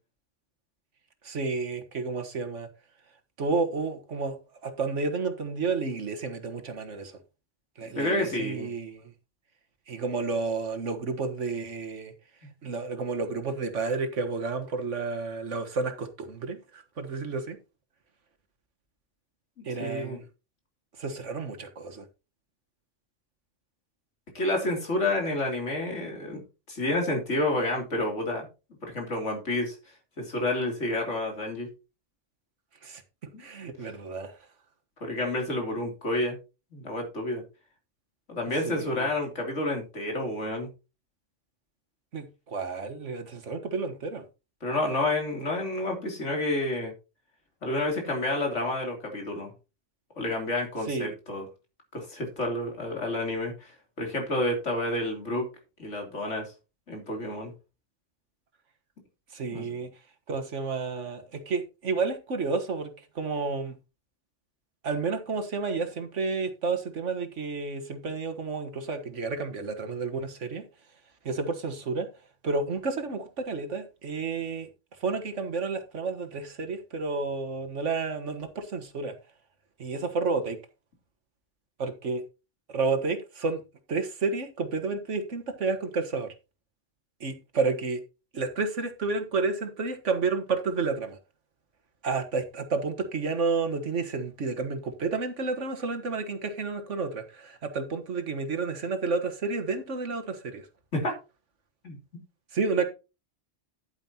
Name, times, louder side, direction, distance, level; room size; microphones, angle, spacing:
voice 1, 1.2-2.7 3.4-4.4 4.6-7.1 7.8-9.0 9.9-12.1 12.6-17.6 19.7-20.2 21.0-22.0 32.8-33.0 33.4-34.3 38.7-39.0 42.1-44.3 50.9-51.1 59.3-59.9 60.3-63.8 64.8-70.6 71.3-72.1 72.4-74.7 75.0-79.1 79.8-80.6 81.8-82.2 82.7-83.6 83.9-86.3 87.2-88.0 88.3-91.2 92.0-100.6 102.5-102.8, right 4 dB, 85° right, 1.9 m, -31 dB
voice 2, 7.9-8.7 19.8-20.2 24.4-26.4 26.7-28.5 28.8-29.8 30.2-31.7 33.3-33.4 35.0-36.4 36.7-37.4 38.3-40.7 44.6-46.9 47.6-49.5 50.2-51.5 51.9-55.5 55.8-56.5 56.9-57.5 59.5-59.7 100.9-101.1 101.8-102.0, left 1 dB, 85° left, 3.5 m, -29 dB
10.5 x 9.3 x 2.9 m
omnidirectional pair, 1.2 m